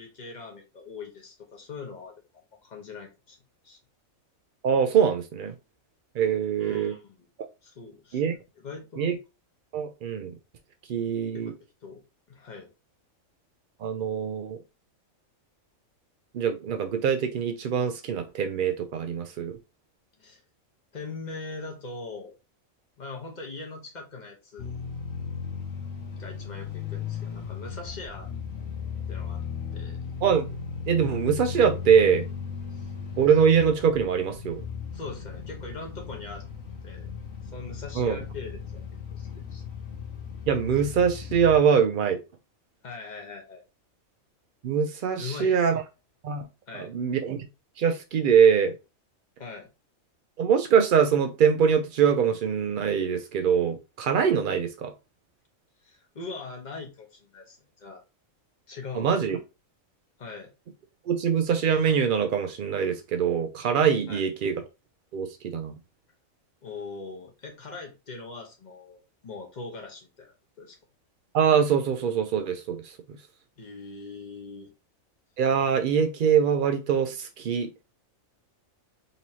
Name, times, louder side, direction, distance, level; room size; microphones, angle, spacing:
voice 1, 0.0-2.2 2.6-3.4 3.6-3.8 6.6-7.2 7.6-8.2 8.6-9.2 11.3-11.5 11.8-12.0 12.3-12.7 20.2-20.4 20.9-22.3 23.0-24.9 26.2-28.3 29.1-29.4 29.7-30.0 32.8-32.9 34.9-36.4 36.8-37.1 37.5-38.8 39.1-39.6 42.8-43.6 45.2-45.8 46.7-46.9 49.4-49.7 55.8-58.0 58.7-59.1 60.2-60.5 64.1-64.2 66.6-70.8 73.6-74.7, left 4 dB, 35° left, 1.0 m, -41 dB
voice 2, 4.6-5.5 6.2-6.9 8.1-8.3 9.0-9.1 9.7-10.3 10.9-11.5 13.8-14.6 16.3-19.5 30.2-30.5 30.9-32.2 33.2-34.6 38.0-38.2 40.5-42.2 44.6-45.8 46.2-46.5 46.7-47.5 47.8-48.7 50.4-54.9 58.9-59.4 61.1-64.6 65.1-65.7 71.3-72.8 75.4-77.7, right 7 dB, 80° right, 0.4 m, -23 dB
sound 1, 24.6-41.6, left 6 dB, 75° left, 1.3 m, -36 dB
4.0 x 3.0 x 2.7 m
omnidirectional pair, 1.4 m